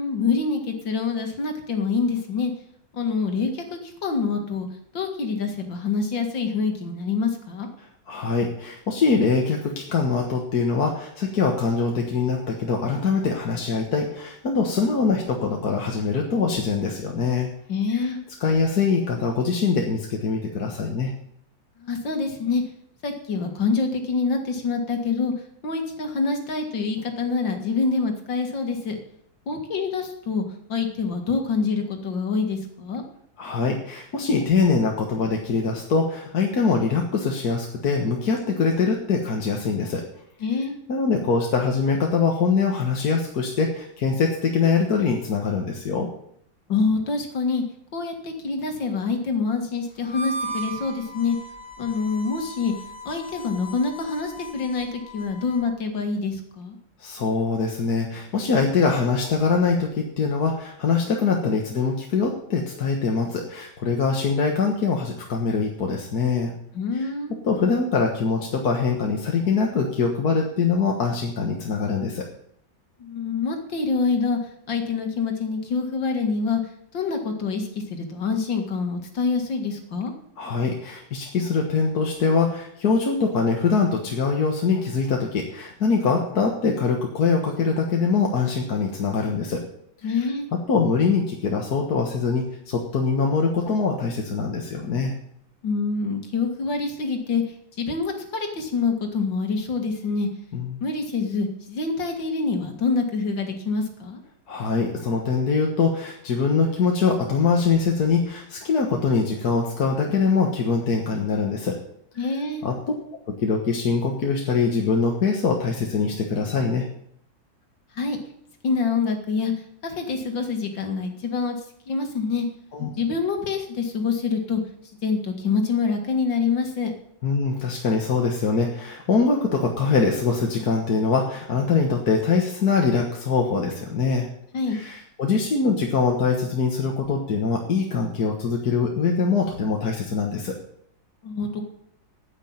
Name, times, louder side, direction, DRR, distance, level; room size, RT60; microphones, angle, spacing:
voice 1, 0.0-2.5 2.9-4.7 4.9-7.7 17.7-18.2 21.8-22.6 23.0-25.3 25.6-29.0 29.5-30.4 30.7-33.0 40.4-40.8 46.7-47.6 47.9-51.4 51.8-52.7 53.1-56.8 66.7-67.4 73.0-74.4 74.7-76.6 76.9-80.1 90.0-90.5 95.6-97.4 97.8-100.3 100.8-104.2 112.2-112.7 117.9-118.2 118.6-119.5 119.8-121.6 121.9-122.5 123.0-124.6 125.0-126.9 134.5-134.8 141.2-141.7, left 4 dB, 80° left, 4 dB, 2.7 m, -26 dB
voice 2, 8.1-17.5 17.9-18.1 18.4-21.1 33.4-40.0 40.9-46.1 57.0-66.5 66.9-67.1 67.4-72.3 80.4-89.6 90.0-95.1 100.5-100.8 104.5-111.8 112.6-112.8 113.3-116.9 122.7-122.9 127.2-134.3 134.7-140.6, left 5 dB, 55° left, 1 dB, 1.9 m, -23 dB
Harmonica, 50.0-55.7, right 1 dB, 25° left, 3.5 m, -37 dB
10.0 x 8.9 x 8.8 m, 0.69 s
omnidirectional pair, 2.0 m